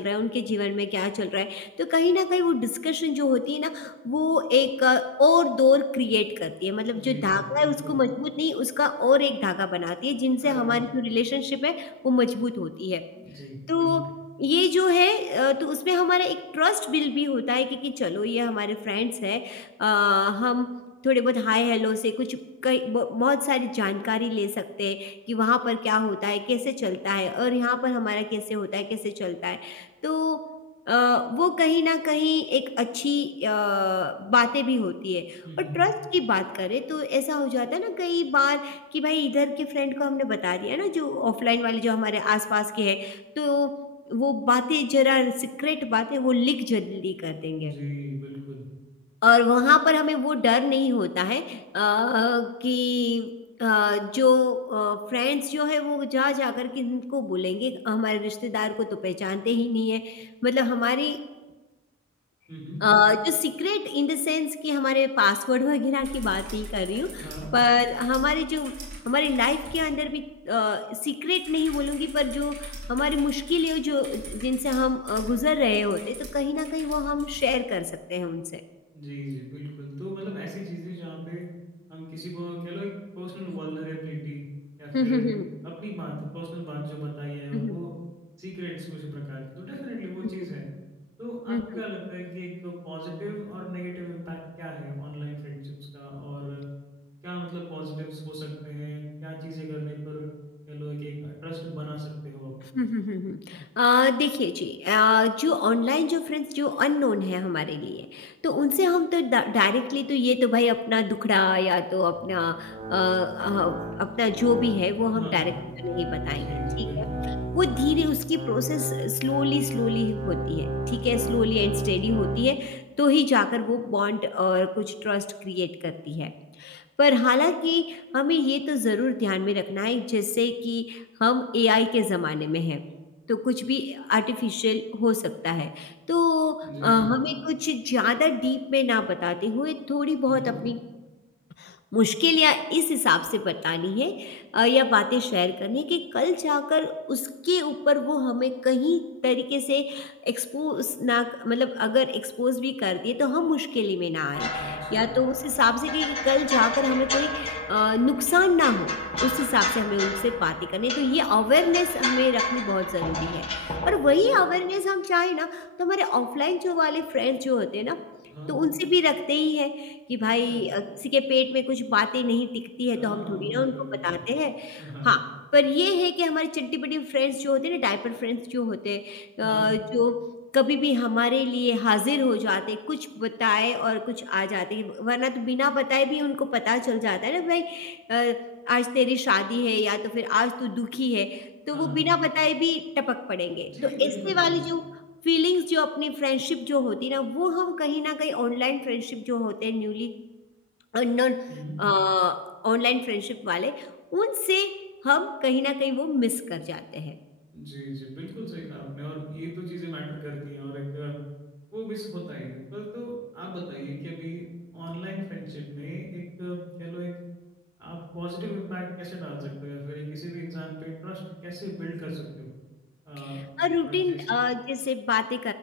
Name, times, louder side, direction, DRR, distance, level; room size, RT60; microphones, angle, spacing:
voice 1, 0.0-13.0 13.7-14.0 14.4-20.7 21.0-30.4 30.9-43.7 44.1-47.8 49.2-53.3 53.6-61.2 62.8-68.7 69.1-78.6 84.9-85.5 87.5-87.8 91.5-91.7 102.7-115.5 115.8-117.0 117.5-126.3 126.6-132.8 133.3-140.8 141.6-158.9 159.2-168.0 168.5-173.7 174.0-175.2 175.5-180.2 180.5-188.4 188.7-194.8 195.2-200.1 200.9-201.4 201.8-202.4 202.6-203.9 204.1-204.7 205.0-207.1 223.6-225.5, left 5 dB, 55° left, 11 dB, 0.4 m, -24 dB
voice 2, 6.9-7.9 10.4-10.8 13.1-13.9 35.4-35.7 47.6-48.7 62.5-62.8 67.2-67.5 78.9-81.5 81.9-84.5 84.8-85.4 85.6-87.9 88.4-90.6 91.2-96.7 97.2-100.3 100.7-102.5 115.1-115.5 116.2-117.2 136.6-137.2 140.3-140.6 154.5-155.1 164.3-164.4 168.3-168.6 170.5-170.6 172.9-174.2 174.8-175.1 179.4-179.7 191.7-192.0 193.6-194.5 201.5-201.8 207.5-211.2 211.7-214.5 214.7-217.2 217.8-222.5 223.0-223.4 223.8-224.3, equal, 15° right, -4 dB, 4.1 m, -37 dB
sound 1, 66.0-70.0 71.3-77.6 79.3-79.4, right 1 dB, 50° right, 3.4 m, -41 dB
sound 2, 112.0-122.5, right 1 dB, 35° right, 1.2 m, -32 dB
sound 3, 154.3-164.0, left 2 dB, 30° left, 0.9 m, -31 dB
14.5 x 5.3 x 6.8 m, 1.2 s
head